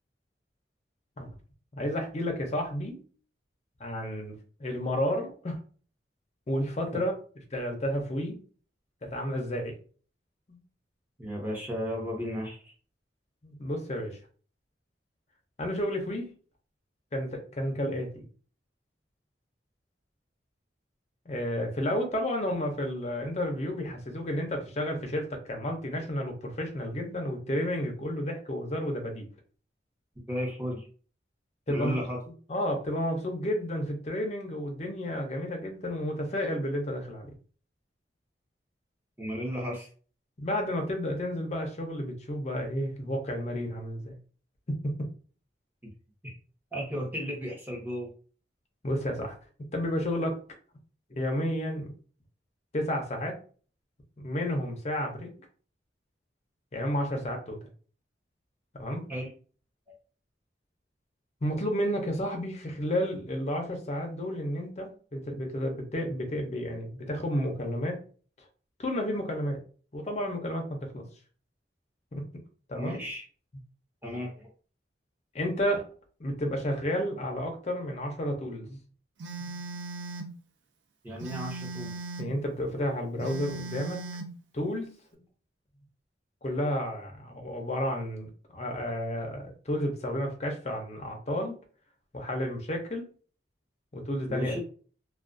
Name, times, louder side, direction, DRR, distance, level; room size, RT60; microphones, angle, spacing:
voice 1, 1.7-3.0 3.8-5.6 6.5-7.1 7.5-8.4 9.0-9.7 10.5-10.6 13.4-14.2 15.6-16.3 17.1-18.2 21.3-29.3 31.7-32.0 32.3-37.3 40.4-44.1 44.7-45.1 48.8-49.3 49.7-50.4 51.2-51.9 52.7-53.4 54.2-55.3 56.7-57.6 58.7-59.1 61.4-68.0 68.8-69.6 69.9-71.0 72.1-72.2 72.7-73.0 75.3-75.9 76.2-78.8 79.5-79.6 82.2-84.1 84.5-84.9 86.4-91.6 92.1-93.1 93.9-94.6, equal, 35° left, 2 dB, 0.5 m, -31 dB
voice 2, 11.2-12.6 30.3-30.8 31.7-32.2 39.2-39.9 46.2-46.3 46.7-48.1 59.1-59.3 72.8-73.2 74.0-74.3 81.0-81.9 94.3-94.6, equal, 10° right, -4 dB, 0.8 m, -34 dB
Telephone, 79.2-80.3 81.2-82.4 83.2-84.4, right 3 dB, 75° right, 0.4 m, -38 dB
2.3 x 2.2 x 2.5 m, 0.41 s
head